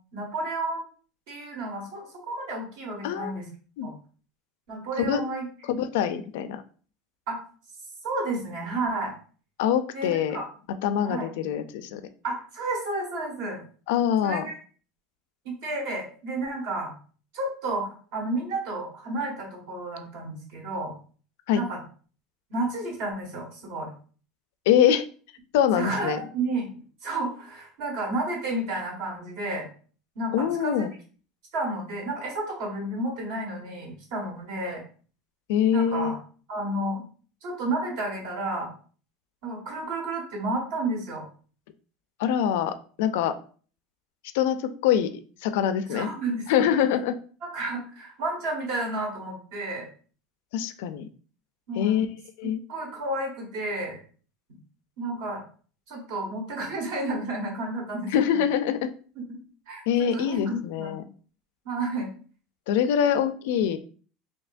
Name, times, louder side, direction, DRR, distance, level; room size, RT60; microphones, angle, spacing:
voice 1, 0.1-0.8 1.3-3.4 3.8-3.9 4.7-5.5 7.3-7.4 8.0-9.1 9.9-10.4 11.0-11.3 12.2-13.6 14.2-14.6 15.4-16.9 17.3-20.9 21.5-21.8 22.5-23.9 25.7-26.7 27.0-29.7 30.1-30.9 31.5-34.8 35.7-36.2 36.5-37.0 37.4-38.7 39.4-41.2 45.9-46.7 47.4-49.9 51.7-52.0 52.4-54.0 55.0-55.4 55.9-58.1 59.1-59.4 59.7-61.1 61.6-62.1, right 2 dB, 60° right, -1 dB, 1.7 m, -31 dB
voice 2, 3.0-3.3 3.8-3.9 5.0-5.2 5.7-6.6 9.6-10.4 10.8-12.0 13.9-14.5 21.5-21.6 24.7-25.0 25.5-26.2 30.3-30.9 35.5-36.1 42.2-43.3 44.3-45.1 45.4-46.1 46.5-47.2 50.5-51.1 51.8-52.1 52.4-52.6 58.1-58.9 59.9-61.0 62.7-63.8, left 9 dB, 70° left, 11 dB, 0.4 m, -24 dB
4.4 x 2.9 x 2.5 m, 0.41 s
cardioid pair, 175°, 0 cm